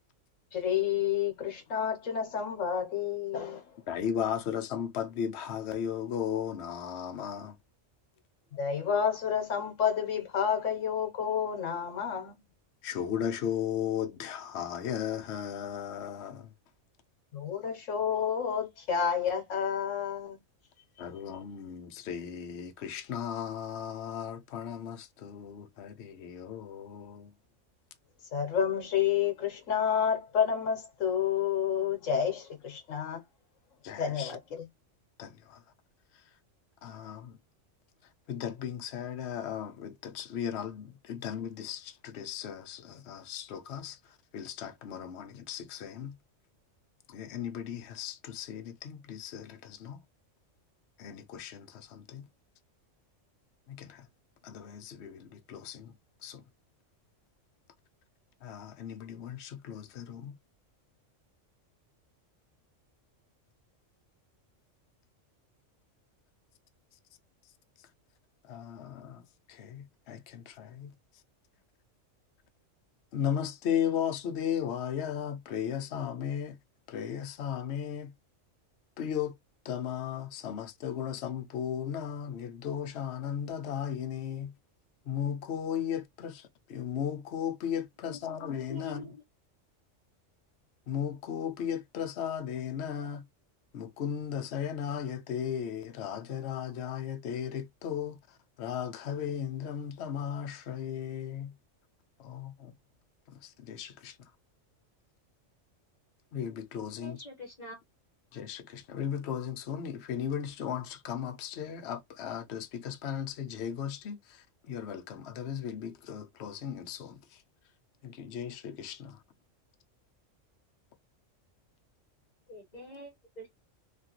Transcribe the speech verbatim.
श्रीकृष्णार्जुनसंवादे दैवासुरसम्पद्विभागयोगो नाम दैवासुरसम्पद्विभागयोगो नाम षोडशोऽध्यायः। षोडशोऽध्यायः। सर्वं श्रीकृष्णार्पणमस्तु। हरिः ओम्। सर्वं श्रीकृष्णार्पणमस्तु। जय श्री कृष्ण। धन्यवाद। धन्यवाद. Um, with that being said, uh, with that, we are all done with this today's uh, uh, slokas. We'll start tomorrow morning at six a m Anybody has to say anything, please uh, let us know. Any questions or something, we can help. Otherwise, we will be closing soon. Uh, anybody wants to close the room? Uh, okay, I can try. Namaste Vasudevaya Preyasame Preyasame Priyottama Samasta Guna Sampurna Nirdoshanandadayini Muko Yat Mukopi Yat Prasadena Mukopi Yat Prasadena Mukunda Sayanayate Rajarajayate Rikto Raghavendram Tamashraye. Oh, Namaste. Jai Shri Krishna. We will be closing. Jai Shri Krishna. Jai Shri Krishna. We will be closing soon. If anybody wants to come upstairs, up uh, to the speakers panel and say Jai Goshti, you are welcome. Otherwise, we will be uh, closing it soon. Thank you. Jai Shri Krishna. Jai Shri Krishna.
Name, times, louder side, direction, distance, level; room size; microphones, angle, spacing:
voice 1, 0.5-3.6 8.5-12.3 17.3-20.4 28.3-33.2 34.0-34.7, left 8 dB, 80° left, 1.2 m, -30 dB
voice 2, 3.9-7.6 12.8-16.5 21.0-27.3 33.8-34.4 35.2-35.6 36.8-37.4 38.3-44.0 44.3-46.1 47.1-50.0 51.0-52.2 53.7-54.1 54.4-55.9 56.2-56.4 58.4-60.3 68.4-69.2 69.5-70.9 73.1-76.6 76.9-78.1 79.0-79.3 79.6-84.5 85.1-89.1 90.9-93.2 93.7-101.5 102.2-102.7 103.3-104.2 106.3-107.2 108.3-117.4 118.0-119.2, left 9 dB, 60° left, 0.9 m, -36 dB
voice 3, 88.7-89.2 107.0-107.8 122.5-123.6, left 2 dB, 35° left, 1.0 m, -45 dB
3.1 x 2.4 x 2.8 m
omnidirectional pair, 1.3 m